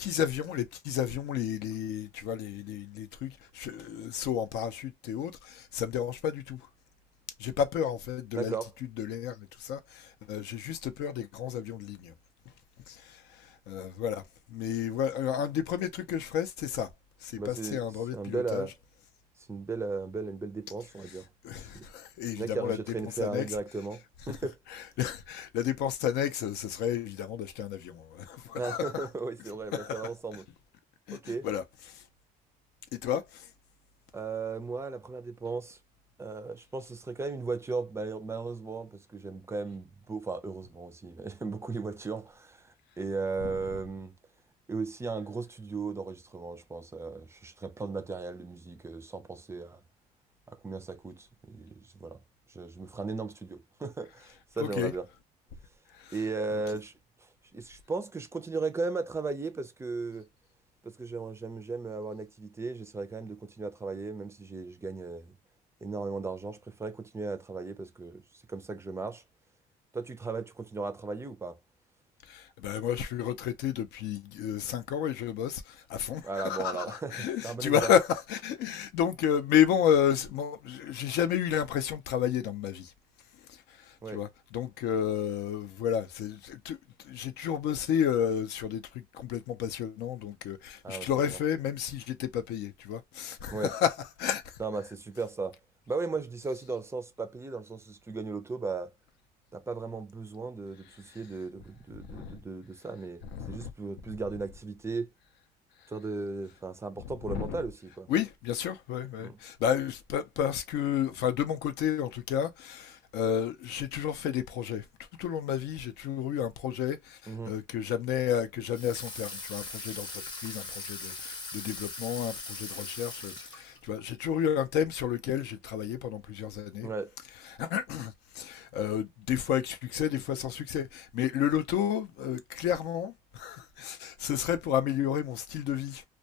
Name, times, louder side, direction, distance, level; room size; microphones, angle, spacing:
voice 1, 0.0-6.6 7.4-8.5 9.0-12.1 12.9-14.2 14.5-16.9 17.2-18.7 21.4-23.5 24.7-29.1 29.7-30.0 31.1-31.6 31.9-32.0 32.9-33.5 54.6-54.9 56.0-56.1 72.3-82.9 83.9-86.8 87.0-94.4 102.1-102.4 103.3-103.7 107.3-107.6 108.1-114.8 115.2-126.9 127.5-136.0, left 9 dB, 85° left, 0.5 m, -31 dB
voice 2, 8.3-8.7 17.4-17.9 18.1-18.7 19.4-21.3 21.7-21.9 22.4-24.6 28.5-30.5 31.1-31.5 34.1-35.8 36.2-44.1 44.7-49.8 50.5-52.2 52.5-55.1 56.1-56.9 57.2-60.3 60.8-65.3 65.8-69.2 69.9-71.6 76.2-77.9 84.0-84.2 90.8-91.4 93.5-93.7 94.6-95.6 95.9-98.9 99.5-105.1 105.9-108.1 109.2-109.4 117.3-117.6 126.8-127.1, right 4 dB, 15° right, 0.4 m, -36 dB
Water tap faucet / Sink (filling or washing), 118.7-124.0, left 3 dB, 25° left, 0.7 m, -40 dB
2.2 x 2.2 x 2.7 m
cardioid pair, 110°, 17 cm